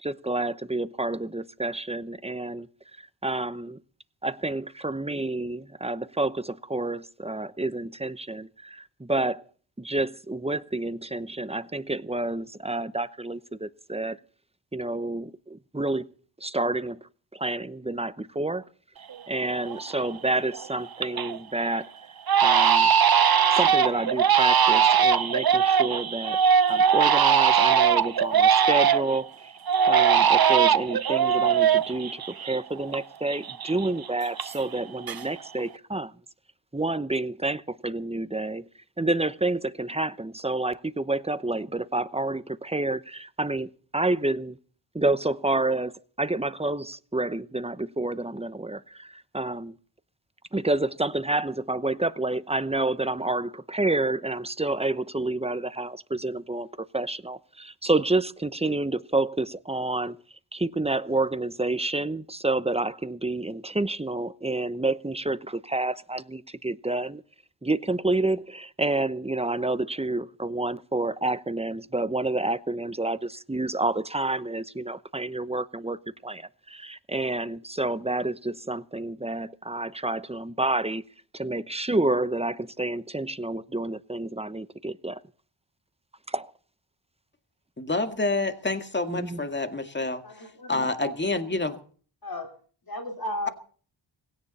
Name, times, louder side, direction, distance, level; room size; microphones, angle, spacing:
voice 1, 0.0-2.7 3.0-3.8 4.2-9.4 9.8-14.2 14.7-16.1 16.4-18.6 19.3-21.9 22.4-22.9 23.5-26.4 26.7-29.5 29.9-36.2 36.7-38.7 39.0-44.6 44.9-49.8 50.5-60.2 60.5-67.2 67.6-81.0 81.3-85.2 86.3-86.5 89.1-89.4, right 2 dB, 15° right, 0.9 m, -29 dB
Crying sobbing, 19.1-19.2 19.7-20.1 20.5-21.4 21.7-21.8 22.3-29.2 29.7-33.0 33.3-34.8 35.0-35.6, right 7 dB, 50° right, 0.7 m, -21 dB
voice 2, 87.8-90.2 90.7-91.8, left 2 dB, 20° left, 2.0 m, -28 dB
voice 3, 90.2-91.1 92.2-92.6 92.9-93.5, left 1 dB, 50° left, 4.6 m, -35 dB
18.5 x 17.0 x 4.2 m
wide cardioid pair, 65°, 47 cm